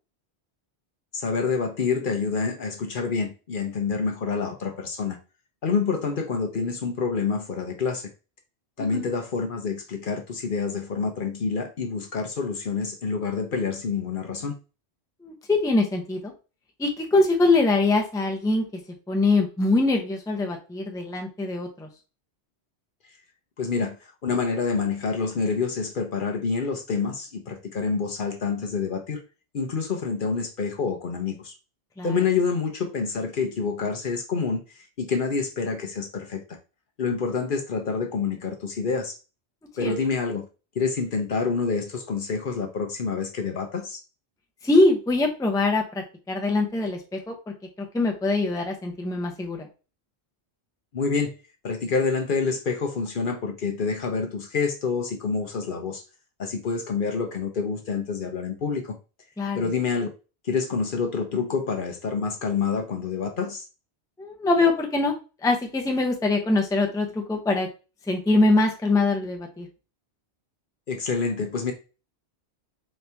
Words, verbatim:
Saber debatir te ayuda a escuchar bien y a entender mejor a la otra persona, algo importante cuando tienes un problema fuera de clase. También Ujú. te da formas de explicar tus ideas de forma tranquila y buscar soluciones en lugar de pelear sin ninguna razón. Sí tiene sentido. ¿Y qué consejos le darías a alguien que se pone muy nervioso al debatir delante de otros? Pues mira, una manera de manejar los nervios es preparar bien los temas y practicar en voz alta antes de debatir, incluso frente a un espejo o con amigos. También Claro. ayuda mucho pensar que equivocarse es común y que nadie espera que seas perfecta. Lo importante es tratar de comunicar tus ideas. Pero Cierto. dime algo, ¿quieres intentar uno de estos consejos la próxima vez que debatas? Sí, voy a probar a practicar delante del espejo porque creo que me puede ayudar a sentirme más segura. Muy bien, practicar delante del espejo funciona porque te deja ver tus gestos y cómo usas la voz. Así puedes cambiar lo que no te guste antes de hablar en público. Pero Claro. dime algo, ¿quieres conocer otro truco para estar más calmada cuando debatas? Mm, No veo por qué no. Así que sí me gustaría conocer otro truco para sentirme más calmada al debatir. Excelente, pues mira,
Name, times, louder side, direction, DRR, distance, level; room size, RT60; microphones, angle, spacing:
voice 1, 1.1-5.2 5.6-8.1 8.8-14.5 23.6-29.2 29.5-31.5 32.0-36.6 37.0-39.2 39.8-40.5 40.8-44.0 50.9-51.3 51.6-56.0 56.4-59.0 59.5-60.1 60.4-63.7 70.9-71.7, left 5 dB, 55° left, 4 dB, 0.8 m, -27 dB
voice 2, 15.2-16.3 16.8-18.6 19.1-21.9 32.0-32.2 39.8-39.9 44.6-47.3 47.9-49.7 59.4-59.7 64.2-65.1 65.4-67.7 68.1-69.7, left 2 dB, 5° left, 2 dB, 0.6 m, -23 dB
4.3 x 2.8 x 3.4 m, 0.32 s
omnidirectional pair, 1.1 m